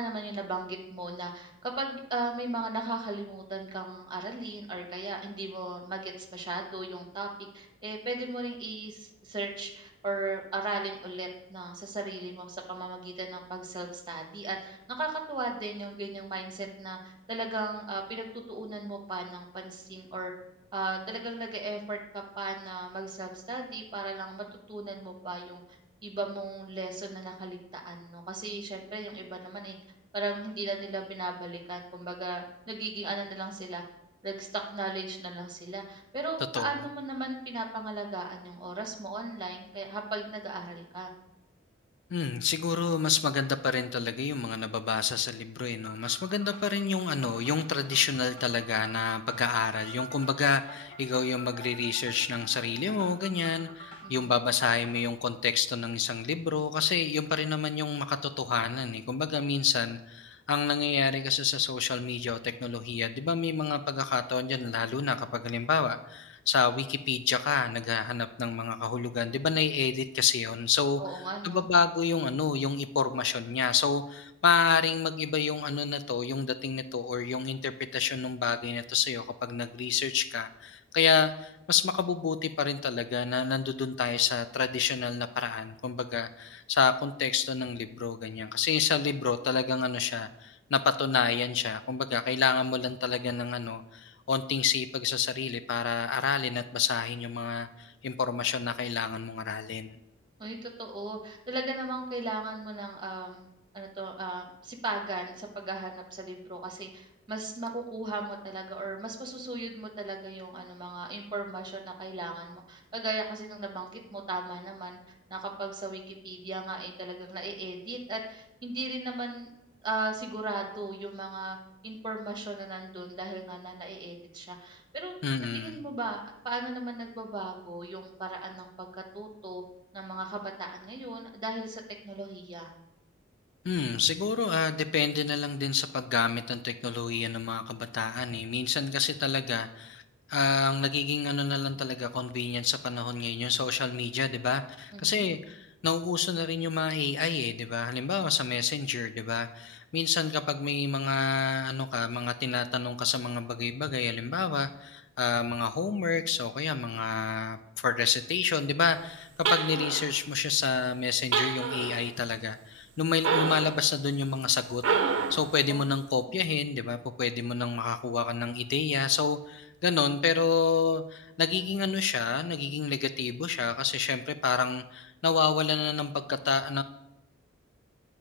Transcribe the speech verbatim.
naman yung nabanggit mo na kapag, ah, may mga nakakalimutan kang aralin or kaya hindi mo ma-gets masyado yung topic, eh, puwede mo ring i-search or aralin ulit na sa sarili mo sa pamamagitan ng pag-self-study at nakakatuwa din yung ganyang mindset na talagang, ah, pinagtutuunan mo pa ng pansin or, ah, talagang nag-e-effort ka pa na mag-self-study para lang matutunan mo pa yung iba mong lesson na nakaligtaan 'no. Kasi siyempre yung iba naman, eh, parang hindi na nila binabalikan kumbaga nagiging ano na lang sila, nag-stock knowledge na lang sila. Pero paano Totoo. mo naman pinapangalagaan yung oras mo online kaya habang nag-aaral ka? Hmm, siguro mas maganda pa rin talaga yung mga nababasa sa libro, eh, 'no? Mas maganda pa rin yung ano, yung traditional talaga na pag-aaral, yung kumbaga ikaw yung magre-research ng sarili mo, ganyan. Yung Mm, babasahin mo yung konteksto ng isang libro kasi yun pa rin naman yung makatotohanan, eh. Kumbaga minsan ang nangyayari kasi sa social media o teknolohiya, 'di ba may mga pagkakataon diyan lalo na kapag halimbawa sa Wikipedia ka naghahanap ng mga kahulugan, 'di ba nai-edit kasi yun. So oo nga 'no. nagbabago yung ano, yung impormasyon niya. So, maaaring mag-iba yung ano na 'to, yung dating nito or yung interpretasyon ng bagay na 'to sa'yo kapag nag-research ka. Kaya mas makabubuti pa rin talaga na nandodo'n tayo sa tradisyonal na paraan. Kumbaga, sa konteksto ng libro, ganyan. Kasi sa libro talagang ano siya, napatunayan siya. Kumbaga, kailangan mo lang talaga ng ano, onting sipag sa sarili para aralin at basahin yung mga impormasyon na kailangan mong aralin. Ay totoo. Talaga namang kailangan mo ng, um, ano 'to, ah, sipagan sa paghahanap sa libro kasi mas makukuha mo talaga or mas masusuyod mo talaga yung ano, mga impormasyon na kailangan mo. Kagaya kasi nung nabanggit mo, tama naman na kapag sa Wikipedia nga, eh, talagang na-e-edit at hindi rin naman, ah, sigurado yung mga impormasyon na nandun dahil nga na na-e-edit siya. Pero sa tingin Mm. mo ba, paano naman nagbabago yung paraan ng pagkatuto ng mga kabataan ngayon dahil sa teknolohiya? Hmm, siguro, ah, depende na lang din sa paggamit ng teknolohiya ng mga kabataan, eh. Minsan kasi talaga, ah, ang nagiging ano na lang talaga convenient sa panahon ngayon yung social media, 'di ba? Mhm, Kasi nauuso na rin yung mga A I, eh, 'di ba? Halimbawa sa Messenger, 'di ba? Minsan kapag may mga ano ka, mga tinatanong ka sa mga bagay-bagay, halimbawa, ah, mga homeworks o kaya mga for recitation, 'di ba? Kapag ni-research mo siya sa Messenger, yung A I talaga, lumay lumalabas na dun yung mga sagot. So, pwede mo ng kopyahin, 'di ba? Pupuwede mo ng makakuha ka ng ideya. So, gano'n. Pero nagiging ano siya, nagiging negatibo siya kasi siyempre parang nawawalan na ng pagkata ng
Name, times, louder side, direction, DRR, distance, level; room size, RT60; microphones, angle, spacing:
voice 1, 0.0-7.3 7.5-20.3 20.7-25.6 26.0-29.7 30.1-33.8 34.2-41.1 54.0-54.3 71.0-71.7 100.4-103.5 103.7-115.0 115.3-119.5 119.8-121.6 121.8-125.1 125.5-128.9 129.1-129.6 129.9-132.7 144.9-145.3 165.7-165.8, right 2 dB, 25° right, 2 dB, 1.0 m, -37 dB
voice 2, 42.1-71.0 71.4-100.0 125.2-125.7 133.6-140.0 140.3-176.8, left 6 dB, 65° left, 13 dB, 0.4 m, -29 dB
sound 1, 45.8-55.1, right 1 dB, 25° left, 0.9 m, -46 dB
sound 2, 159.5-160.2 161.3-162.1 163.2-163.8 164.8-165.5, right 6 dB, 80° right, 0.5 m, -27 dB
8.9 x 4.4 x 5.1 m, 0.87 s
head